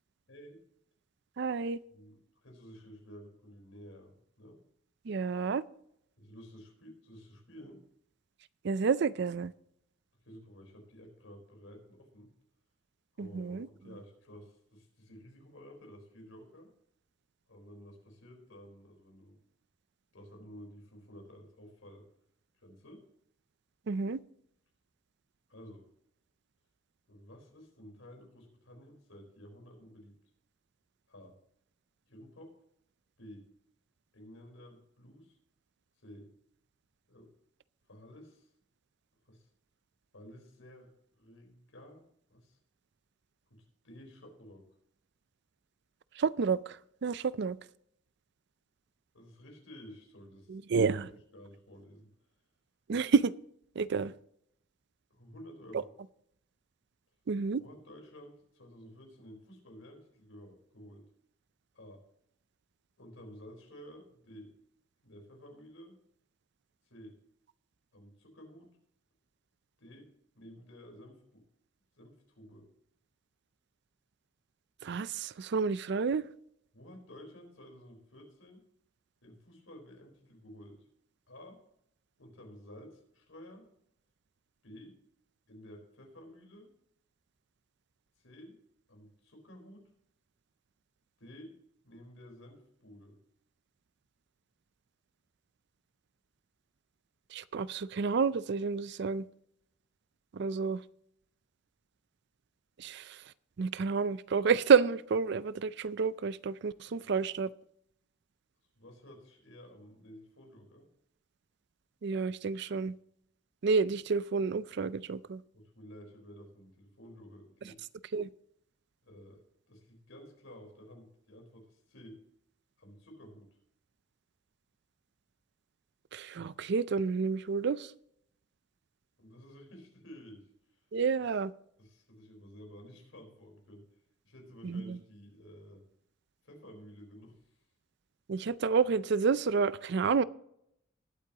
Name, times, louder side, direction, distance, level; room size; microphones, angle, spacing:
voice 1, 0.3-0.6 1.9-4.6 6.2-7.8 10.2-12.3 13.1-16.7 17.5-19.4 20.1-22.1 22.6-23.0 25.5-25.8 27.1-30.1 31.1-31.3 32.1-32.5 33.2-33.5 34.1-35.4 36.0-36.3 37.1-37.3 37.9-38.5 39.3-39.5 40.1-40.9 41.2-42.0 42.3-42.6 43.8-44.7 49.1-50.5 50.9-52.1 55.1-55.9 57.6-61.1 61.7-62.0 63.0-64.5 65.0-66.0 66.9-67.2 67.9-68.7 69.8-71.4 72.0-72.7 76.7-78.6 79.2-80.8 81.3-81.6 82.2-83.7 84.6-85.0 85.5-86.7 88.2-88.6 88.9-89.8 91.2-91.6 91.8-93.2 107.0-107.2 108.8-110.9 115.5-117.8 119.0-119.4 119.7-122.2 122.8-123.5 129.2-130.8 131.8-133.8 134.2-135.8 136.4-137.6, equal, 85° left, 4.3 m, -52 dB
voice 2, 1.4-1.8 5.1-5.6 8.6-9.5 13.2-13.7 23.9-24.2 46.2-47.6 50.5-51.0 52.9-53.3 53.8-54.1 57.3-57.6 74.8-76.2 97.3-99.3 100.3-100.8 102.8-103.2 103.6-107.5 112.0-112.9 113.6-115.4 118.1-118.3 126.1-127.9 130.9-131.5 134.6-135.0 138.3-140.2, right 5 dB, 60° right, 0.4 m, -29 dB
19.5 x 8.5 x 2.9 m
head